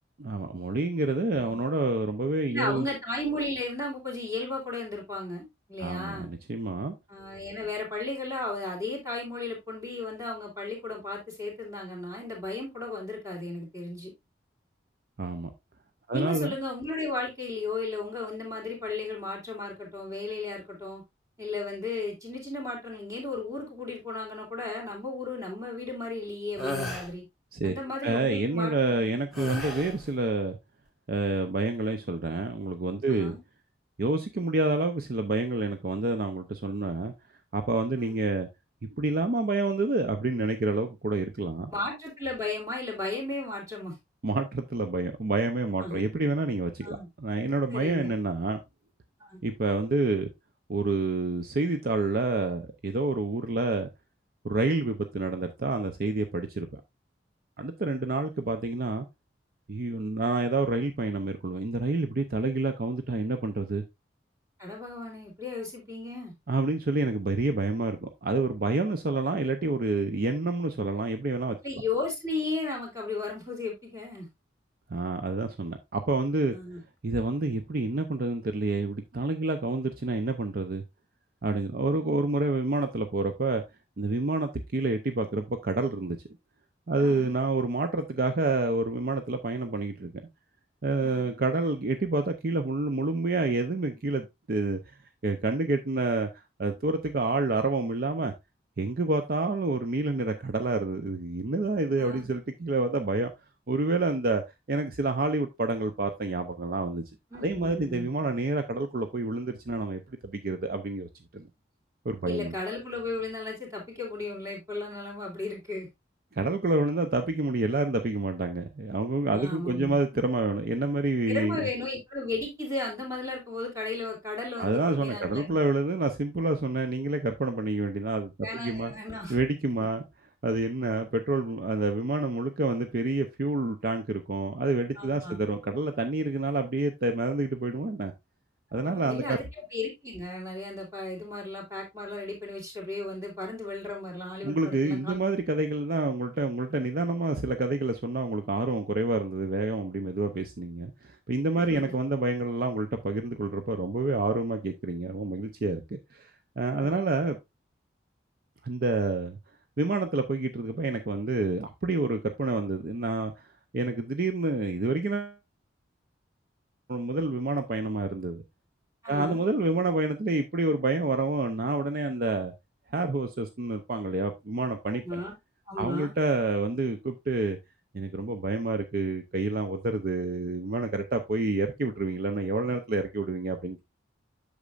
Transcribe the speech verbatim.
ஆமா. மொழிங்கிறது அவனோட ரொம்பவே இல்ல இயல் அவங்க தாய்மொழியில இருந்தா அவங்க கொஞ்சம் இயல்பா கூட இருந்திருப்பாங்க. இல்லையா? ஆமா, நிச்சயமா. ஆ ஏன்னா வேற பள்ளிகள்ல அவ அதே தாய்மொழியில கொண்டு போய் வந்து அவங்க பள்ளிக்கூடம் பார்த்து சேர்த்துருந்தாங்கன்னா, இந்த பயம் கூட வந்திருக்காது எனக்கு தெரிஞ்சு. ஆமா. நீங்க அதனால சொல்லுங்க உங்களுடைய வாழ்க்கையிலயோ, இல்ல உங்க இந்த மாதிரி பள்ளிகள் மாற்றமா இருக்கட்டும், வேலையிலயா இருக்கட்டும், இல்ல வந்து சின்ன சின்ன மாற்றங்கள் இங்கேருந்து ஒரு ஊருக்கு கூட்டிட்டு போனாங்கன்னா கூட, நம்ம ஊரு நம்ம வீடு மாரி இல்லையே! அப்படிங்கிற மாதிரி. சரி. அந்த மாதிரி இப்ப உங்களுக்கு என்னோட மாற்றம் எனக்கு வந்து வேறு சில பயங்களையும் சொல்றேன். உங்களுக்கு வந்து ஆஹா. யோசிக்க முடியாத அளவுக்கு சில பயங்கள் எனக்கு வந்தத நான் உங்கள்ட்ட சொன்னேன். அப்ப வந்து ம். நீங்க "இப்படிலாமா பயம் வந்தது?" அப்படின்னு நெனைக்கிற அளவுக்கு கூட இருக்கலாம். மாற்றத்துல பயமா? இல்ல பயமே மாற்றமா? மாற்றத்தில பயம். பயமே ஆஹா. மாற்றம். எப்படி வேணா நீங்க ஆ. வச்சுக்கலாம். நான் என்னோட பயம் சரிங்க. என்னன்னா, ஆ. இப்ப வந்து ஒரு செய்தித்தாள்ல ஏதோ ஒரு ஊர்ல ஒரு ரயில் விபத்து நடந்திருத்தா அந்த செய்திய படிச்சிருப்பேன். அடுத்த ரெண்டு நாளுக்கு பார்த்தீங்கன்னா, ஐய்யயோ! நான் ஏதாவது ஒரு ரயில் பயணம் மேற்கொள்வேன். இந்த ரயில் இப்படியே தலைகீழா கவுந்துட்டா என்ன பண்றது? அட பகவானே! இப்படியா யோசிப்பீங்க? அப்படின்னு சொல்லி எனக்கு பெரிய பயமா இருக்கும். அது ஒரு பயம்னு சொல்லலாம். இல்லாட்டி ஒரு எண்ணம்னு சொல்லலாம். எப்படி வேணா இல்ல வச்சுக்கலாம். யோசனையே நமக்கு அப்படி வரும்போது எப்படிங்க? ஆ அதுதான் சொன்னேன். அப்ப வந்து ஆ. இத வந்து எப்படி என்ன பண்றதுன்னு தெரியலையே! இப்படி தலைகீழா கவுந்துருச்சுன்னா என்ன பண்றது? அப்படின்னு. ஒரு ஒரு முறை விமானத்தில போறப்ப, இந்த விமானத்துக்கு கீழ எட்டி பார்க்குறப்ப கடல் இருந்துச்சு. அது ஆஹா. நான் ஒரு மாற்றத்துக்காக ஒரு விமானத்தில பயணம் பண்ணிக்கிட்டு இருக்கேன். அ ஆ. கடல் எட்டி பார்த்தா கீழ முழு முழுமையா எதுவுமே கீழ து கண்ணுக்கு எட்டுன அ தூரத்துக்கு ஆள் அரவம் இல்லாம, எங்கு பார்த்தாலும் ஒரு நீல நிற கடலா இருந்தது. இது என்னடா இது? ஆ. அப்படின்னு சொல்லிட்டு கீழ பார்த்தா பயம். ஒருவேள அந்த எனக்கு சில ஹாலிவுட் படங்கள் பார்த்த ஞாபகம்லாம் வந்துச்சு. ம், அதே ம், மாதிரி இந்த ம். விமானம் நேரா கடலுக்குள்ள போய் விழுந்துருச்சுன்னா, நம்ம எப்படி தப்பிக்கிறது? அப்படின்னு யோசிச்சுக்கிட்டு இருந்தேன். ஒரு இல்ல பயம் வந்து. கடலுக்குள்ள போய் விழுந்தாலாச்சும் தப்பிக்க முடியும்ல. இப்பல்லாம் நெலம அப்படி இருக்கு. கடலுக்குள்ள விழுந்தா தப்பிக்க முடியும். எல்லாரும் தப்பிக்க மாட்டாங்க. அவங்கவங்க அதுக்கும் ஆமாமா. கொஞ்சமாவது திறமை வேணும். என்ன மாரி திறமை வேணும். இப்ப வெடிக்குது அந்த மாதிரிலாம் இருக்கும்போது கடையில கடல் வந்து அதுதான் சொன்னேன். கொட்டினாங்கன்னா, கடலுக்குள்ள விழுது நான் சிம்பிளா சொன்னேன். நீங்களே கற்பனை பண்ணிக்க வேண்டியது தான். அது வேணாங்க தப்பிக்குமா? வேணாம். வெடிக்குமா? அது என்ன? பெட்ரோல் அந்த விமானம் முழுக்க வந்து பெரிய ஃபியூல் டேங்க் இருக்கும். அது வெடிச்சு தான் ஆமா. சிதறும். கடல்ல தண்ணி இருக்கனால அப்படியே த மிதந்துக்கிட்டு போயிடுமா என்ன? அதனால அந்த இல்ல கற் அதுக்கே இப்ப இருக்கேங்க. நெறைய அந்த ப இது மாரிலாம் பேக் மாரிலாம் ரெடி பண்ணி வச்சுட்டு அப்படியே வந்து பறந்து விழ்ற மாரிலாம் ஹாலிவுட் உங்களுக்கு படத்துலலாம் இந்த மாதிரி காமிப்பாங்க. கதைகள் தான் உங்கள்ட்ட உங்கள்ட்ட நிதானமா சில கதைகள சொன்னா உங்களுக்கு ஆர்வம் குறைவா இருந்தது. வேகம் அப்படி மெதுவா பேசுனீங்க. இப்ப இந்த மாரி எனக்கு வந்த பயங்கள்லாம் உங்கள்ட்ட பகிர்ந்து கொள்றப்ப ரொம்பவே ஆர்வமா கேட்கிறீங்க. ரொம்ப மகிழ்ச்சியா இருக்கு. அ அதனால அந்த விமானத்தில போய்க்கிட்டு இருக்கப்ப எனக்கு வந்து அப்படி ஒரு கற்பனை வந்தது. நான் எனக்கு திடீர்னு இதுவரைக்கும் நான் முதல் விமான பயணமா இருந்தது. அ ஆஹா. அந்த முதல் விமான பயணத்தில இப்படி ஒரு பயம் வரவும், நான் உடனே அந்த ஏர் ஹோஸ்டஸ்ன்னு இருப்பாங்க இல்லையா? விமான ஆமா. பணிப்பெண். ஆமா. அவங்கள்ட்ட வந்து கூப்ட்டு, "எனக்கு ரொம்ப பயமா இருக்கு. கையெல்லாம் உதறுது. விமானம் கரெக்ட்டா போய் இறக்கி விட்டுருவீங்களான்னா, எவ்வளோ நேரத்தில இறக்கி விடுவீங்க?" அப்படின்னு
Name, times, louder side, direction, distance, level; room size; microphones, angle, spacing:
voice 1, 0.2-2.9 5.8-6.9 15.2-15.5 16.1-16.5 27.5-27.8 28.0-30.6 31.1-33.3 34.0-37.1 37.5-38.5 39.0-41.7 44.2-48.6 49.4-50.3 50.7-53.9 54.4-56.8 57.6-59.1 59.7-63.8 66.5-71.6 74.9-76.5 77.0-80.8 81.4-83.6 84.0-86.2 86.9-90.3 90.8-94.8 95.2-98.3 98.8-103.3 103.7-104.4 104.7-107.0 107.4-111.5 112.0-112.5 116.4-121.7 124.6-128.9 129.3-130.0 130.4-138.1 138.7-139.4 144.4-156.3 156.6-157.4 158.6-159.4 159.8-163.5 163.7-165.4 166.9-168.4 169.1-172.5 172.9-175.2 175.8-177.6 177.9-183.8, right 2 dB, 55° right, 0.6 m, -28 dB
voice 2, 2.5-6.3 7.1-14.1 16.1-21.0 21.4-27.2 27.6-29.1 33.0-33.4 38.0-38.2 41.7-43.9 45.8-46.0 46.8-47.1 47.7-48.2 49.2-49.4 64.6-66.3 71.6-74.3 76.5-76.8 87.0-87.3 91.0-91.3 102.0-102.3 107.3-108.1 112.3-115.9 119.3-120.0 121.3-125.6 128.4-129.3 135.0-135.4 138.7-139.5 139.7-145.2 151.5-151.8 156.7-157.0 169.0-169.4 175.0-175.3 175.7-176.1, left 2 dB, 15° right, 3.1 m, -35 dB
sound 1, 26.6-27.1 29.3-30.0, left 2 dB, ahead, 1.7 m, -33 dB
8.3 x 6.5 x 2.4 m
head